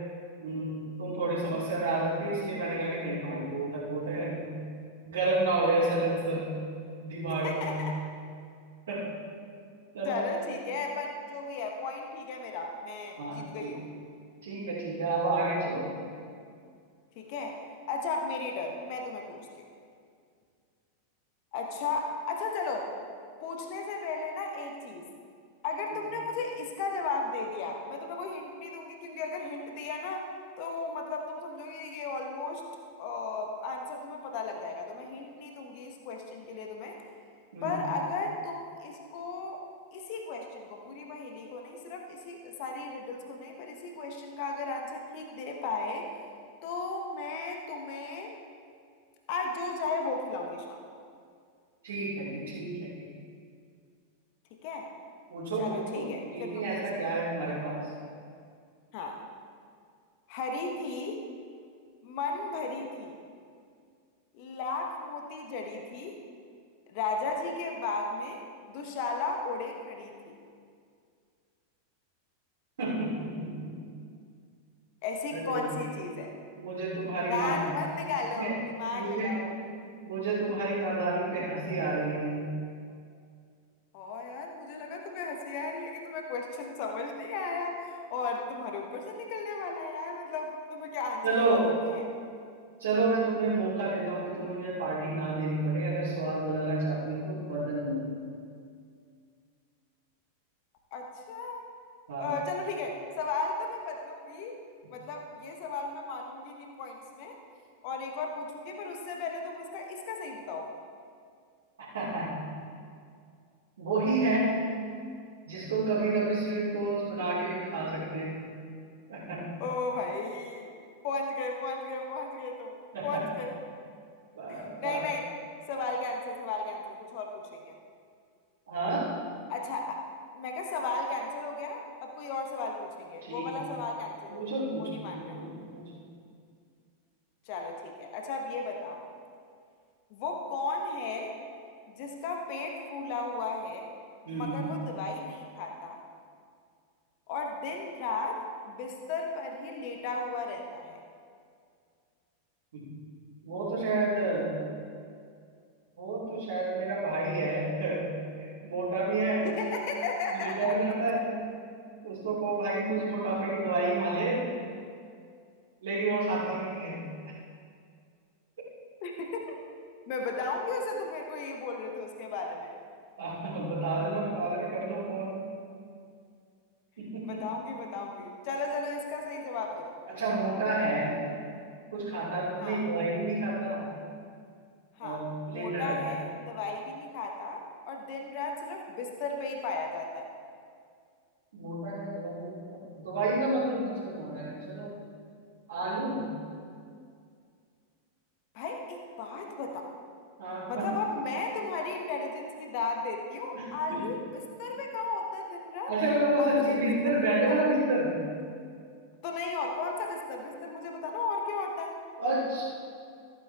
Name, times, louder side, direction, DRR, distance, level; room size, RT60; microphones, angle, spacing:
voice 1, 0.4-4.6 5.0-6.5 7.0-7.9 8.9-9.0 9.9-10.2 13.2-13.7 14.4-16.0 37.5-37.8 51.8-53.1 55.3-57.9 72.8-73.8 75.3-75.7 76.6-77.7 78.4-78.6 78.9-79.4 80.0-82.5 91.2-91.7 92.8-98.1 102.1-102.3 111.8-112.4 113.8-114.5 115.5-118.4 119.1-119.5 122.9-123.2 124.3-125.0 128.7-129.1 133.2-133.6 134.3-136.1 144.2-144.7 152.7-152.9 153.4-154.5 156.0-159.5 160.3-161.3 162.0-164.5 165.8-167.1 173.2-175.4 177.0-177.4 180.1-181.2 181.9-183.9 185.0-186.0 191.5-194.9 195.7-196.3 200.4-200.9 203.5-204.0 205.9-208.2 212.2-212.6, right 2 dB, 60° right, -11 dB, 3.0 m, -30 dB
voice 2, 7.3-8.0 10.0-13.8 17.2-17.6 17.9-19.7 21.5-22.9 23.4-25.1 25.6-30.3 30.6-32.6 33.0-37.0 37.6-39.6 39.9-46.1 46.6-48.3 49.3-50.8 54.6-54.9 55.6-57.1 58.9-59.2 60.3-61.2 62.0-63.2 64.3-66.2 66.9-68.4 68.7-70.3 75.0-76.3 77.2-79.6 83.9-91.2 91.5-92.1 100.9-101.6 102.2-104.6 104.9-107.4 107.8-110.7 119.6-120.7 121.0-122.8 123.0-123.5 124.5-125.3 125.7-127.7 129.5-130.0 130.3-135.4 137.5-139.0 140.1-141.3 141.9-143.9 144.3-146.0 147.3-151.0 159.4-160.7 169.0-169.5 170.1-172.7 177.2-179.9 182.6-182.8 185.0-185.2 185.5-190.3 198.5-199.9 200.7-205.9 206.4-206.8 207.5-207.6 209.2-212.0, left 3 dB, 45° left, 2 dB, 1.2 m, -35 dB
14.5 x 9.2 x 3.5 m, 2.2 s
figure-of-eight pair, 90°, 0 cm